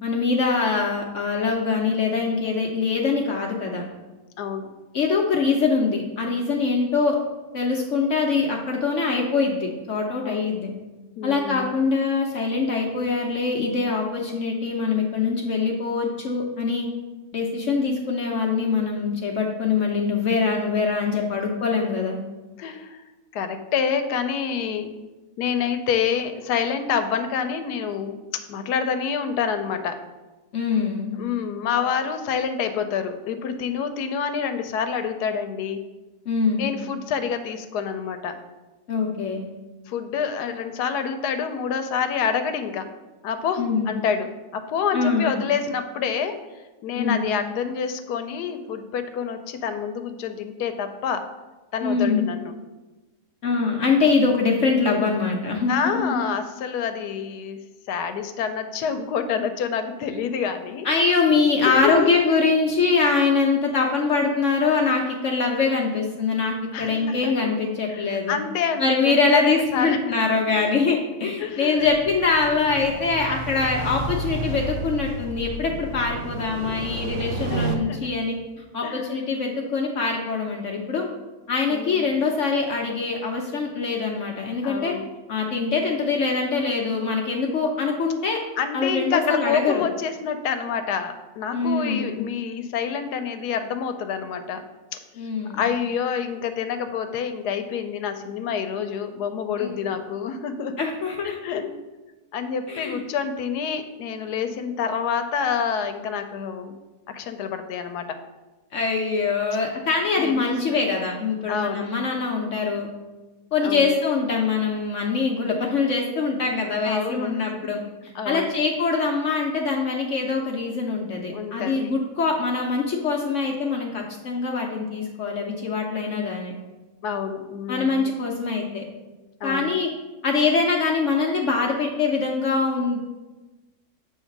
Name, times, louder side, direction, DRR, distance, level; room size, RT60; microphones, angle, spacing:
voice 1, 0.0-3.8 4.9-7.2 7.5-10.7 11.2-16.9 17.3-22.2 30.5-31.1 36.3-36.7 38.9-39.5 43.6-43.9 44.9-45.4 47.0-47.4 51.8-52.2 53.4-56.2 60.8-68.4 68.8-78.4 78.7-81.1 81.5-84.9 85.3-88.4 88.7-89.8 91.5-92.2 95.2-95.7 99.6-99.7 100.8-101.4 102.7-103.0 108.7-112.9 113.5-117.8 118.2-126.5 127.7-128.9 129.4-129.9 130.2-133.0, left 4 dB, 60° left, 0 dB, 1.0 m, -23 dB
voice 2, 4.4-4.7 10.2-10.5 11.2-11.7 22.6-23.0 23.3-24.9 25.4-28.2 28.5-30.0 31.2-35.8 36.6-38.4 39.9-42.9 43.2-44.3 44.5-46.4 46.8-51.3 51.7-52.5 55.7-57.6 57.9-60.9 61.6-62.1 66.7-67.5 67.9-70.0 70.5-70.6 71.4-71.9 72.9-73.0 77.5-78.2 78.8-79.1 81.7-82.3 84.6-85.1 88.6-94.6 95.5-100.8 101.2-101.7 102.3-106.8 107.1-108.2 110.2-110.8 111.5-111.9 113.6-113.9 116.8-117.7 118.1-118.5 121.3-121.9 127.0-128.1 129.4-129.8, left 7 dB, 90° left, 8 dB, 1.2 m, -27 dB
sound 1, 71.8-77.8, right 2 dB, 70° right, 0.4 m, -31 dB
7.3 x 3.2 x 5.8 m, 1.1 s
omnidirectional pair, 1.7 m